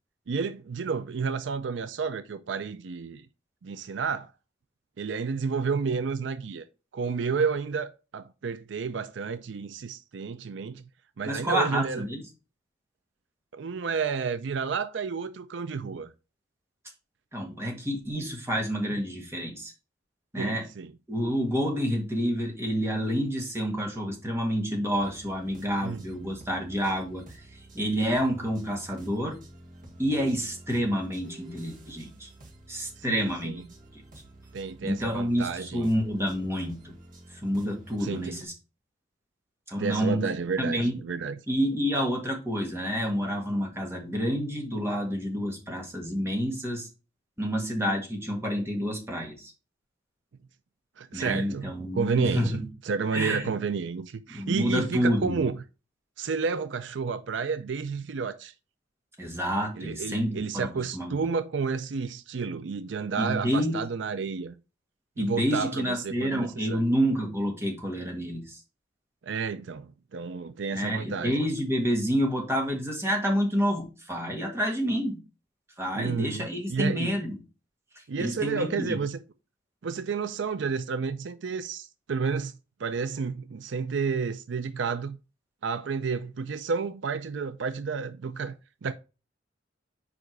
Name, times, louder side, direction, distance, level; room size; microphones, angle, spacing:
voice 1, 0.3-3.2 3.6-4.3 5.0-6.7 6.9-10.8 11.2-12.0 13.5-16.1 20.4-20.9 25.8-26.4 33.0-33.6 34.5-35.9 38.0-38.3 39.8-41.4 51.0-55.6 56.2-58.5 59.8-64.5 65.2-66.8 69.2-71.4 75.9-77.1 78.1-79.2 79.8-82.5 82.8-85.2 85.6-88.5 88.8-88.9, right 5 dB, 75° right, 0.5 m, -31 dB
voice 2, 11.3-12.2 17.3-19.7 20.3-20.6 21.1-27.3 27.7-29.4 30.0-32.3 32.7-33.5 34.8-37.0 37.4-38.5 39.7-40.3 40.6-41.0 41.5-46.9 47.4-49.5 51.1-52.7 53.1-53.4 54.3-55.4 59.2-61.2 63.2-63.8 65.2-68.6 70.7-75.2 75.8-77.4 78.2-79.0, equal, 15° right, 1.8 m, -28 dB
sound 1, 24.9-38.5, right 1 dB, 45° right, 1.7 m, -50 dB
5.0 x 4.9 x 4.6 m
head